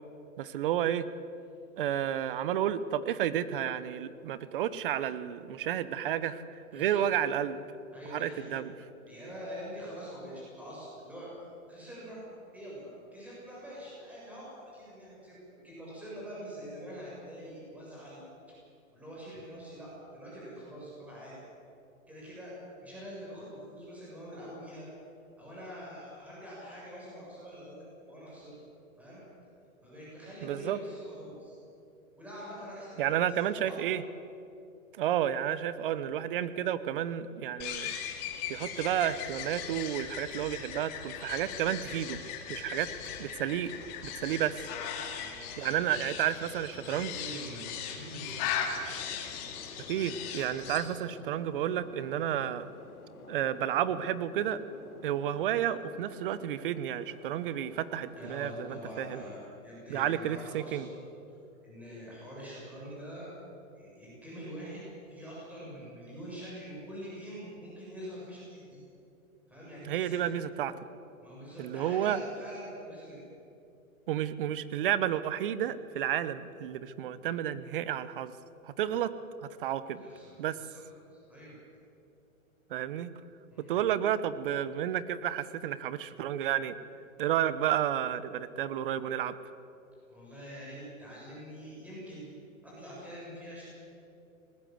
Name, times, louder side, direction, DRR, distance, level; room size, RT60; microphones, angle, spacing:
voice 1, 0.4-1.1 1.8-6.4 6.7-7.6 8.1-8.7 30.4-30.8 33.0-34.0 35.0-37.9 38.5-42.2 42.5-42.9 43.2-43.7 44.0-44.5 45.6-47.1 49.9-52.7 53.3-54.6 55.0-59.2 59.9-60.9 69.8-70.7 71.6-72.2 74.1-78.3 78.8-79.1 79.6-80.0 80.4-80.6 82.7-83.1 83.7-86.8 87.2-89.3, right 10 dB, 40° right, 15 dB, 0.9 m, -31 dB
voice 2, 6.7-7.0 7.9-8.6 9.1-11.3 11.7-12.2 12.5-15.4 15.6-18.2 18.9-21.3 22.1-22.5 22.8-24.9 25.4-28.6 29.0-29.2 29.8-31.6 32.2-33.8 42.7-43.0 45.1-46.0 46.7-48.5 58.2-61.0 61.6-63.3 63.7-68.8 69.5-70.3 71.2-73.2 80.0-80.8 81.1-81.5 83.5-83.7 90.1-92.3 92.6-93.7, equal, 5° right, -7 dB, 7.3 m, -45 dB
saz birds active, 37.6-50.8, left 8 dB, 30° left, 2.3 m, -39 dB
sound 1, 48.6-59.5, left 3 dB, 80° left, 4.9 m, -51 dB
19.5 x 19.5 x 7.8 m, 2.6 s
hypercardioid pair, 155°, 43 cm